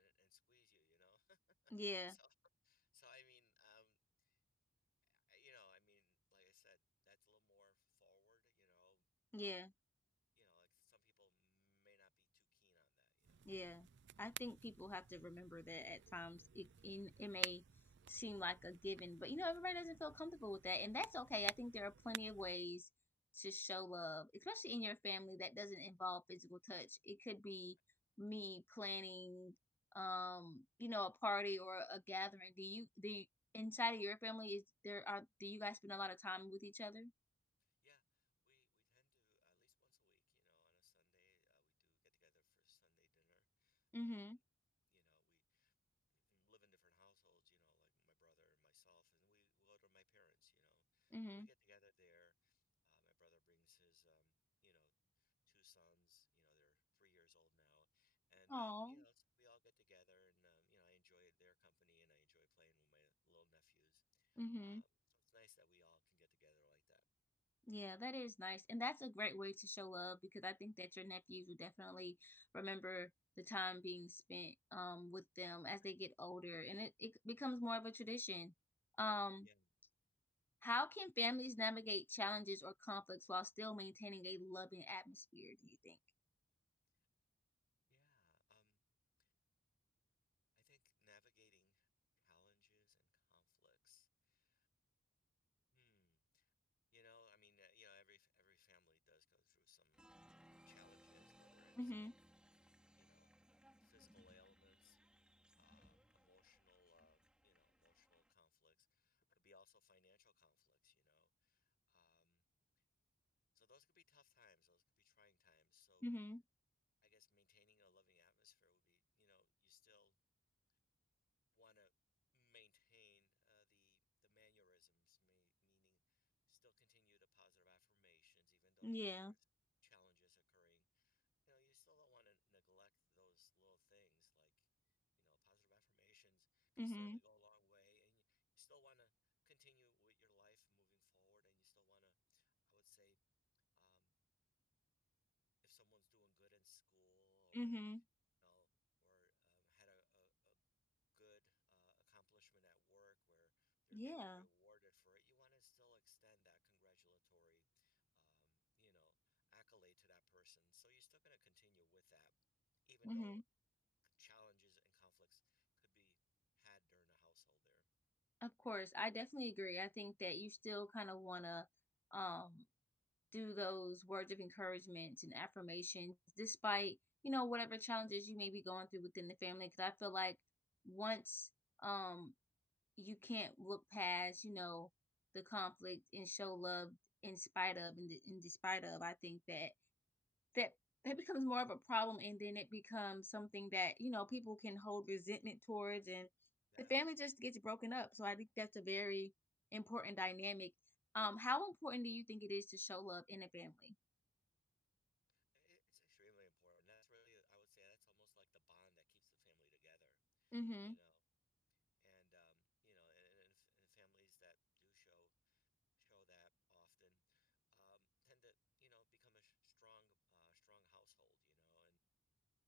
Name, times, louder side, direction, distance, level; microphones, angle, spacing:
voice 1, 0.0-1.4 1.6-2.3 2.6-4.4 5.1-9.0 9.4-9.6 10.4-13.5 37.6-44.3 44.9-45.7 46.1-54.3 54.6-64.9 65.1-67.0 79.4-79.7 87.9-88.8 89.2-89.3 90.5-91.9 92.2-94.7 95.7-96.5 96.9-100.0 100.3-102.1 102.6-103.3 103.8-105.0 105.6-112.4 112.8-112.9 113.5-116.1 117.0-120.2 120.7-120.8 121.5-121.9 122.3-129.4 129.8-134.7 135.2-143.2 143.8-144.1 145.6-148.0 148.4-148.7 149.0-150.6 151.1-162.3 162.9-163.4 164.2-166.2 166.6-167.8 196.7-197.0 205.3-211.2 211.7-215.7 216.0-222.0, left 5 dB, 50° left, 6.5 m, -73 dB
voice 2, 1.7-2.1 9.3-9.7 13.5-13.9 14.2-17.6 18.1-22.9 23.3-27.8 28.2-29.5 29.9-33.3 33.5-37.1 43.9-44.4 51.1-51.5 58.5-58.9 64.4-64.8 67.7-73.1 73.4-78.5 79.0-79.5 80.6-86.0 101.8-102.1 116.0-116.4 128.8-129.3 136.8-137.2 147.5-148.0 153.9-154.4 163.0-163.4 168.4-171.7 172.1-172.6 173.3-177.0 177.2-180.4 180.8-181.5 181.8-182.3 183.0-184.9 185.3-187.0 187.2-189.7 190.5-190.7 191.0-196.3 196.8-199.3 199.7-200.7 201.1-204.0 210.5-211.0, left 2 dB, 10° left, 0.6 m, -45 dB
sound 1, 13.2-22.5, right 12 dB, 60° right, 0.5 m, -53 dB
Applause, 99.9-108.3, equal, 5° right, 5.3 m, -69 dB
head